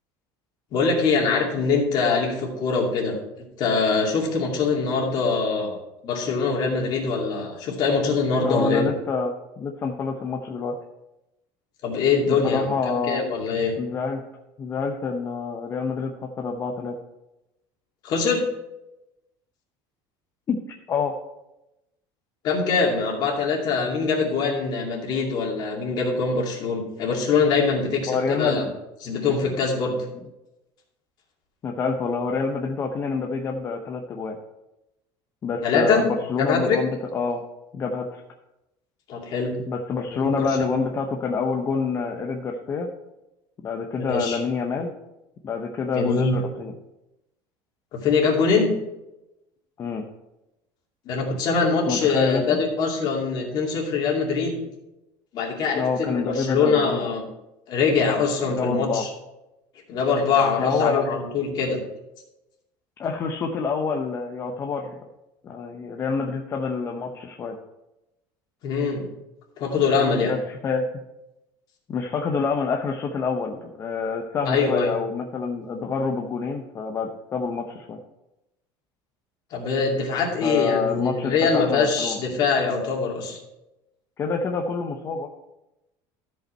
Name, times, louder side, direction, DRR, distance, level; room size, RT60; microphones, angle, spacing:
voice 1, 0.7-3.2 3.6-5.8 6.0-8.9 11.8-13.8 18.0-18.5 22.4-28.6 29.0-29.9 35.6-36.1 36.4-36.8 39.1-39.5 40.1-40.8 43.9-44.4 45.9-46.3 47.9-48.7 51.1-54.6 55.3-57.2 57.7-59.1 59.9-61.8 68.6-69.1 69.6-70.3 74.5-74.9 79.5-83.4, left 4 dB, 45° left, 0 dB, 2.4 m, -23 dB
voice 2, 8.4-10.8 12.3-13.2 13.8-14.2 14.6-17.0 20.5-20.6 20.9-21.1 28.1-28.7 31.6-34.4 35.4-37.4 37.7-38.1 39.7-42.9 43.6-44.9 45.4-46.7 49.8-50.0 51.9-52.4 55.7-57.0 58.5-59.0 60.6-61.0 63.0-65.0 65.4-67.6 70.2-70.9 71.9-78.0 80.4-82.2 84.2-85.3, left 4 dB, 30° left, 2 dB, 0.8 m, -27 dB
13.0 x 5.3 x 4.4 m, 0.93 s
cardioid pair, 155°, 10 cm